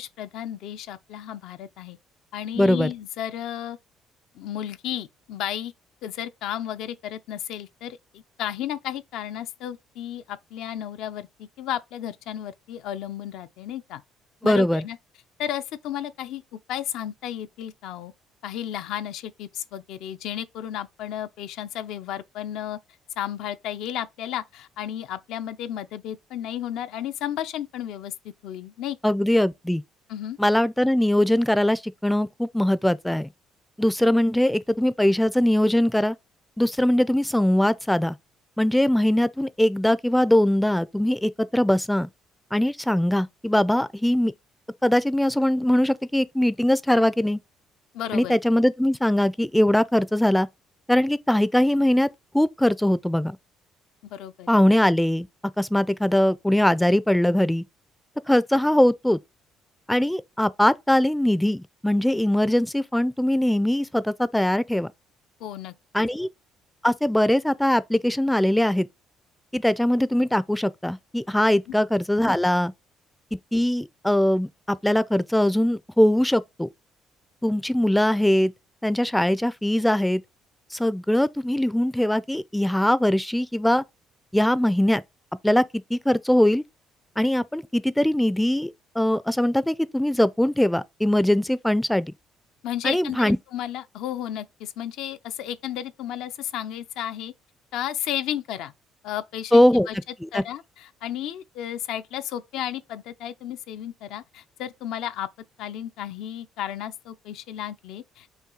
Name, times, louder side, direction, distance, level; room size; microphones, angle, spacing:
voice 1, 0.0-2.0 2.3-3.8 4.3-5.7 6.0-14.0 14.4-15.0 15.4-18.1 18.4-22.8 23.2-29.0 30.1-30.4 47.9-48.3 54.0-54.5 65.4-66.1 71.7-71.8 92.6-97.3 97.7-98.7 99.0-100.0 100.3-105.3 105.6-108.3, left 11 dB, 75° left, 0.4 m, -33 dB
voice 2, 2.6-2.9 14.4-14.8 29.0-29.8 30.4-33.3 33.8-36.2 36.6-38.2 38.6-42.1 42.5-44.3 44.8-47.4 48.1-50.5 50.9-52.1 52.3-53.4 54.5-55.3 55.6-57.6 58.3-59.2 59.9-64.9 65.9-66.3 66.8-68.9 69.5-72.7 73.5-76.7 77.4-78.5 78.8-80.2 80.7-83.8 84.3-85.0 85.4-86.6 87.2-92.1 92.8-93.4 99.5-99.9 100.2-100.4, left 1 dB, 5° left, 0.4 m, -21 dB
5.6 x 2.3 x 3.8 m
supercardioid pair, 70°, 0 cm